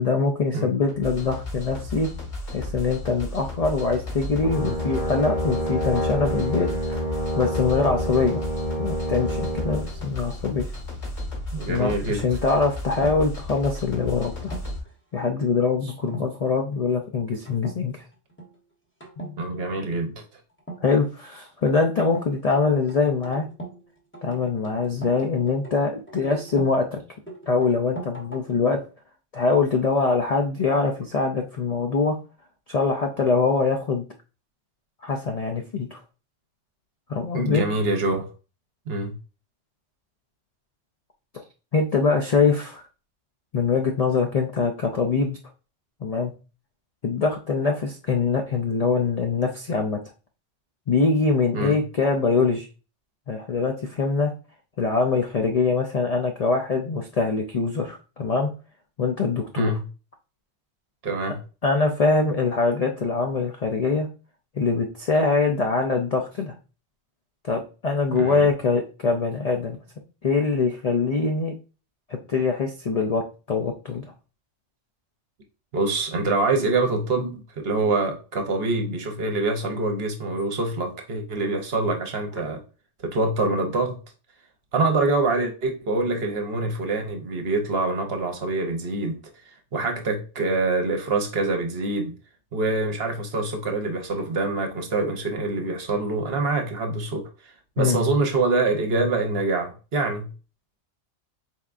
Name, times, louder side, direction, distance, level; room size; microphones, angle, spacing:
voice 1, 0.0-2.1 2.5-7.1 7.4-8.4 8.8-10.7 11.7-14.5 15.1-18.0 19.2-19.4 20.8-23.5 24.2-27.0 27.5-28.8 29.3-32.2 32.7-34.0 35.0-36.0 37.1-37.6 41.7-42.8 43.5-45.4 46.0-46.3 47.0-50.0 50.9-52.7 53.3-54.3 54.8-58.5 59.0-59.7 61.2-61.3 61.6-64.1 64.5-66.5 67.4-69.8 70.2-71.5 72.1-74.1 97.8-98.0, left 4 dB, 65° left, 0.3 m, -23 dB
sound 1, 0.9-14.8, left 1 dB, 85° left, 1.9 m, -34 dB
Brass instrument, 4.4-9.9, equal, 40° left, 0.8 m, -28 dB
voice 2, 11.5-12.2 19.4-20.1 37.3-38.3 38.9-39.2 51.5-51.8 59.6-59.8 61.0-61.4 68.1-68.5 75.7-82.6 83.0-84.0 84.7-89.2 89.7-92.1 92.5-97.3 97.8-100.3, right 3 dB, 55° right, 0.9 m, -25 dB
sound 2, 13.0-14.9 16.1-16.4 16.7-17.0 17.4-17.8 18.1-18.5 19.0-19.4 20.6-21.3 22.1-23.8 24.1-26.8 27.3-28.7, right 3 dB, 10° left, 0.7 m, -40 dB
4.4 x 3.4 x 2.4 m
omnidirectional pair, 1.3 m